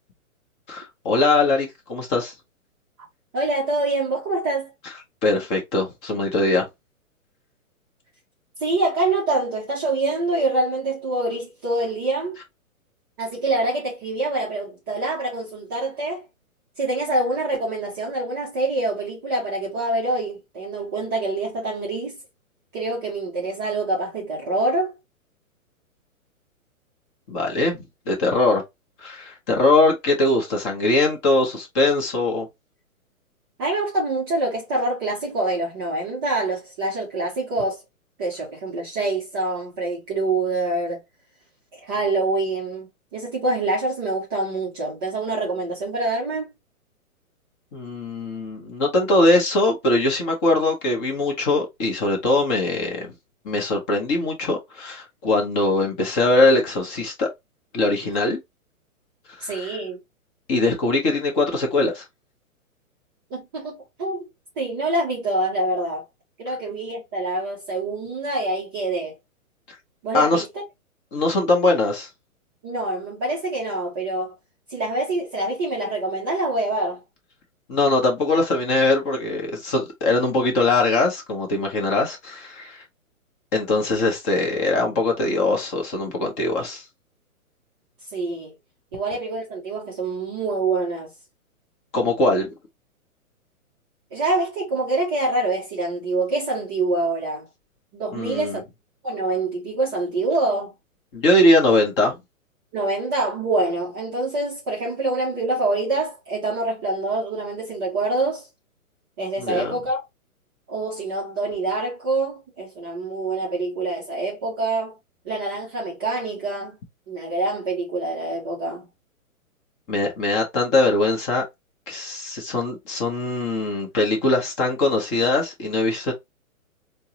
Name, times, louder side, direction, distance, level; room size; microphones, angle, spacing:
voice 1, 0.7-2.3 4.8-4.9 5.2-6.7 27.3-28.6 29.0-32.5 47.7-53.1 53.4-57.3 57.7-58.4 59.3-59.7 60.5-62.0 66.5-66.6 69.7-69.8 70.1-70.4 71.1-72.1 77.7-82.8 83.5-86.8 91.9-92.5 98.1-98.6 101.1-102.2 109.4-109.7 119.9-121.4 121.9-126.1, left 2 dB, 20° left, 0.7 m, -21 dB
voice 2, 3.3-4.7 8.6-12.4 13.2-16.2 16.8-22.2 22.7-24.9 33.6-37.8 38.2-41.0 41.7-46.5 58.0-58.1 59.4-60.0 63.3-64.3 64.6-66.0 66.4-69.1 70.0-70.4 72.6-74.3 74.7-77.0 88.1-88.5 88.9-91.1 94.1-97.5 97.9-98.6 99.0-100.7 102.7-108.5 109.2-110.0 110.7-114.9 115.2-116.8 117.1-118.9, right 2 dB, 15° right, 0.5 m, -25 dB
4.3 x 2.0 x 2.6 m
hypercardioid pair, 130°, 43 cm